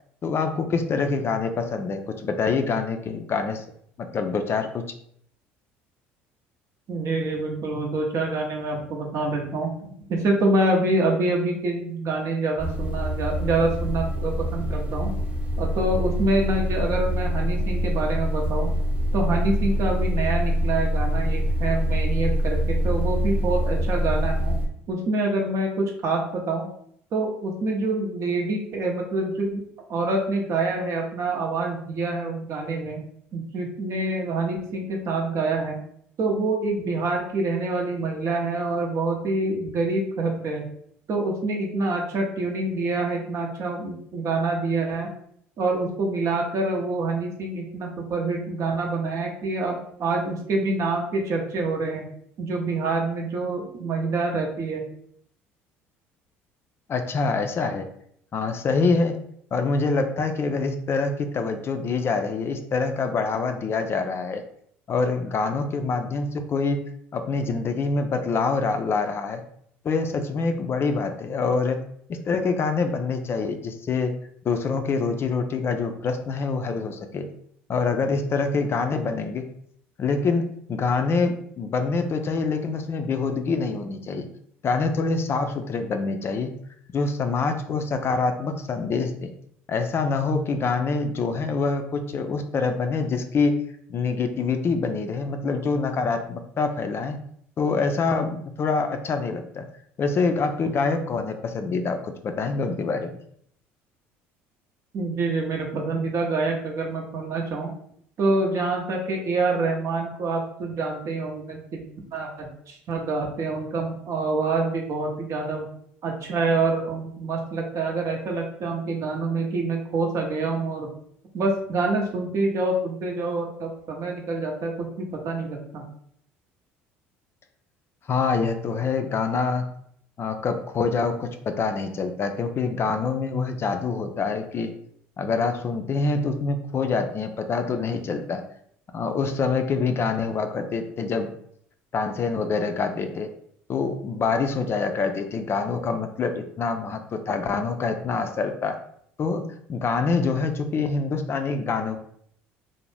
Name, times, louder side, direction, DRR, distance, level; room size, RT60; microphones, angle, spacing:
voice 1, 0.2-3.6 4.1-4.8 56.9-57.9 58.3-59.2 59.5-64.4 64.9-66.8 67.1-69.4 69.8-71.8 72.1-74.1 74.4-77.3 77.7-79.4 80.0-80.4 80.7-84.3 84.6-86.5 86.9-89.3 89.7-93.5 93.9-97.2 97.6-99.6 100.0-103.2 128.1-129.6 130.2-134.7 135.2-138.4 138.9-141.3 141.9-143.3 143.7-148.8 149.2-149.4 149.7-152.0, left 4 dB, 40° left, 6 dB, 0.4 m, -25 dB
voice 2, 6.9-15.2 15.6-18.7 19.1-24.6 24.9-26.7 27.1-29.6 29.9-33.0 33.3-35.8 36.2-40.6 41.1-45.1 45.6-52.1 52.4-54.8 104.9-107.7 108.2-111.8 112.1-115.6 116.0-120.9 121.3-125.8, right 2 dB, 50° right, 1 dB, 0.7 m, -26 dB
sound 1, 12.6-24.7, equal, 20° right, 0.8 m, -25 dB
2.5 x 2.1 x 3.2 m, 0.67 s
hypercardioid pair, 70°, 6 cm